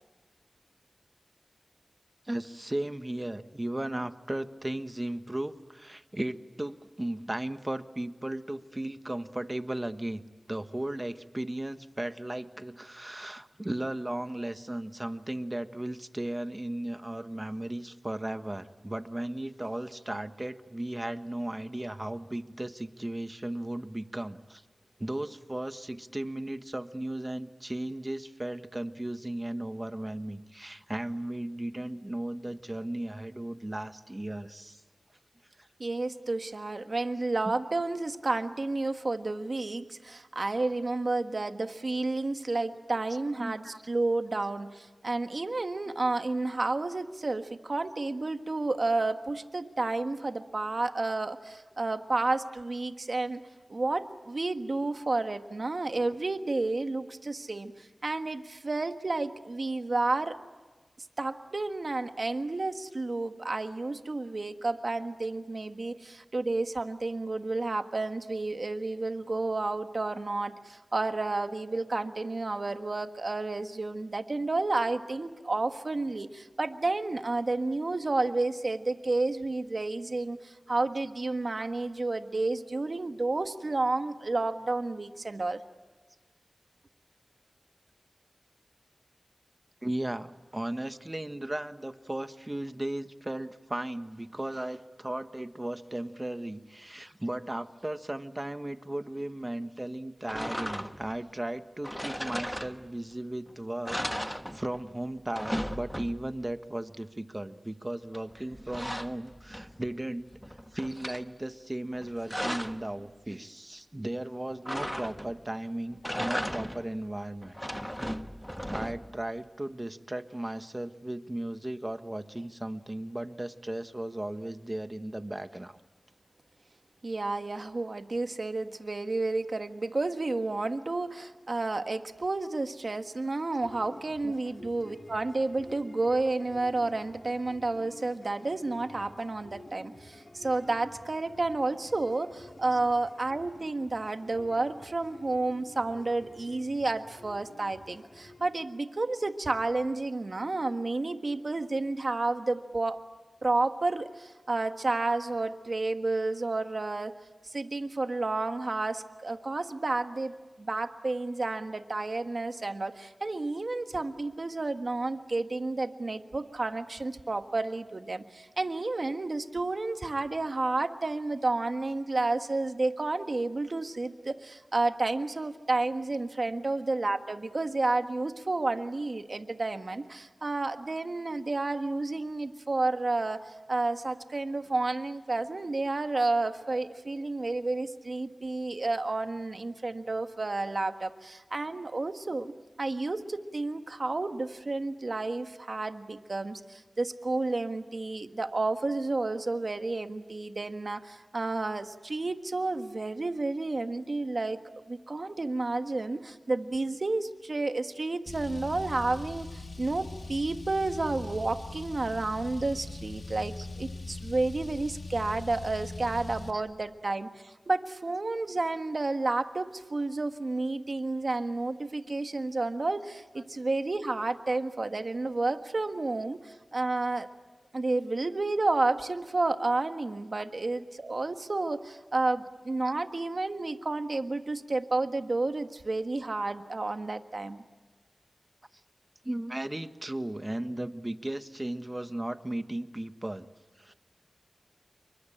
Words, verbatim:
Uh, same here. Even after things improved, it took mm, time for people to feel comfortable again. The whole experience felt like a long lesson, something that will stay in our memories forever. But when it all started, we had no idea how big the situation would become. Those first sixty minutes of news and changes felt confusing and overwhelming, and we didn't know the journey ahead would last years. Yes, Tushar. When the lockdowns is continue for the weeks, I remember that the feelings like time had slowed down, and even uh, in house itself, we can't able to uh, push the time for the pa- uh, uh, past weeks and what we do for it. Na every day looks the same, and it felt like we were stuck in an endless loop. I used to wake up and think maybe today something good will happen. We uh, we will go out or not, or uh, we will continue our work, uh, resume that and all. I think oftenly, but then uh, the news always said the case we raising. How did you manage your days during those long lockdown weeks and all? Yeah, honestly, Indra, the first few days felt fine because I thought it was temporary. But after some time, it would be mentally tiring. I tried to keep myself busy with work from home tasks, but even that was difficult because working from home didn't feel like the same as working in the office. There was no proper timing, no proper environment. I tried to distract myself with music or watching something, but the stress was always there in the background. Yeah, yeah, what you said, it's very, very correct because we want to uh, expose the stress now. How can we do? We can't able to go anywhere or entertainment ourselves. That does not happen on that time. So that's correct. And also, uh, I think that the work from home sounded easy at first, I think, but it becomes a challenging. Na? Many people didn't have the po- proper uh, chairs or tables or uh, sitting for long hours uh, cause back the back pains and tiredness and all, and even some people are not getting that network connections properly to them, and even the students had a hard time with online classes. They can't able to sit uh, times of times in front of the laptop because they are used for only entertainment. Uh, then they are using it for uh, uh, such kind of online class, and they are uh, fe- feeling very very sleepy uh, on in front of uh, laptop. And also I used to think how different life had becomes. The school empty, the office is also very empty, then uh, uh, streets are very very empty, like we can't imagine the busy stra- streets and all having no peoples are walking around the street, like it's very very scared uh, scared about that time. But phones and uh, laptops fulls of meetings and notifications and all, it's very hard time for that. And work from home, uh, there will be the option for earning, but it's also uh, not even we can't able to step out the door. It's very hard uh, on that time. Very true, and the biggest change was not meeting people.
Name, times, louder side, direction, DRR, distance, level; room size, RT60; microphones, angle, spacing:
voice 1, 2.2-10.2 10.5-24.6 25.0-34.8 35.6-35.7 37.5-37.6 43.4-43.8 81.6-81.7 89.8-110.3 110.7-117.5 118.7-125.8 133.2-133.4 134.2-134.4 213.6-213.7 216.5-216.6 239.2-243.5 243.8-243.9, right 1 dB, 30° right, 10 dB, 1.3 m, -36 dB
voice 2, 35.8-53.4 53.7-60.4 61.2-85.6 127.0-153.0 153.4-157.2 157.4-227.3 227.7-237.6, right 2 dB, 65° right, 8 dB, 1.5 m, -31 dB
sound 1, 100.3-101.2 101.8-103.1 103.5-103.6 103.8-104.9 105.2-106.4 108.1-109.9 110.3-111.2 111.9-112.9 114.7-115.5 115.9-116.9 117.4-119.2, equal, 5° left, 1.3 m, -36 dB
sound 2, 133.6-148.4, left 2 dB, 50° left, 5.0 m, -50 dB
Car, 208.3-216.5, left 2 dB, 80° left, 2.1 m, -41 dB
28.5 x 23.5 x 8.8 m, 1.3 s
wide cardioid pair, 45°, 0 cm